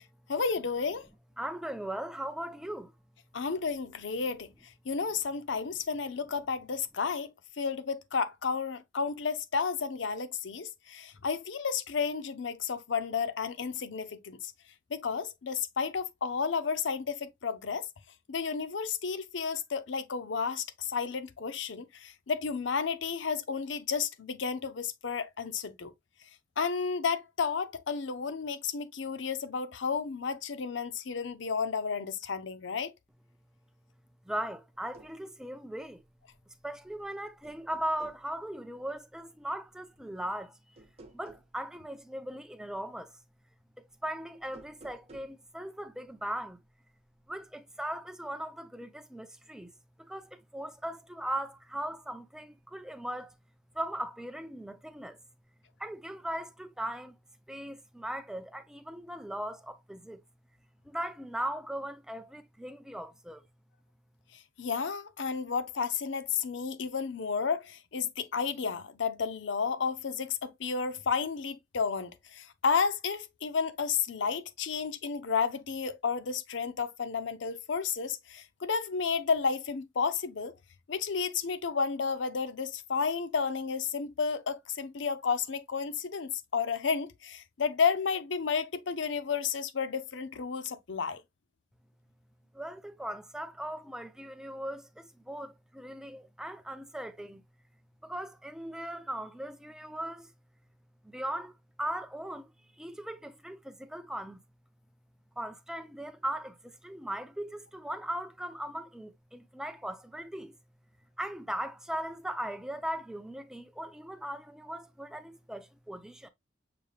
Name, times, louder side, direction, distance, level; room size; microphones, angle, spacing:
voice 1, 0.3-1.1 3.3-4.5 4.9-14.5 14.9-17.9 18.3-25.9 26.6-32.9 64.6-80.5 80.9-91.2, left 5 dB, 65° left, 0.6 m, -32 dB
voice 2, 1.4-2.9 34.2-36.0 36.6-40.6 41.1-43.1 43.8-46.6 47.3-49.7 50.0-53.3 53.7-55.2 55.8-57.2 57.5-60.2 60.8-63.4 92.5-97.4 98.0-100.3 101.0-102.5 102.8-104.4 105.4-110.6 111.2-116.3, right 1 dB, 5° right, 0.4 m, -38 dB
sound 1, 34.7-35.2 36.7-37.1 37.4-38.3 40.8-41.5 44.4-45.4, right 2 dB, 35° right, 1.0 m, -54 dB
6.8 x 3.3 x 2.3 m
head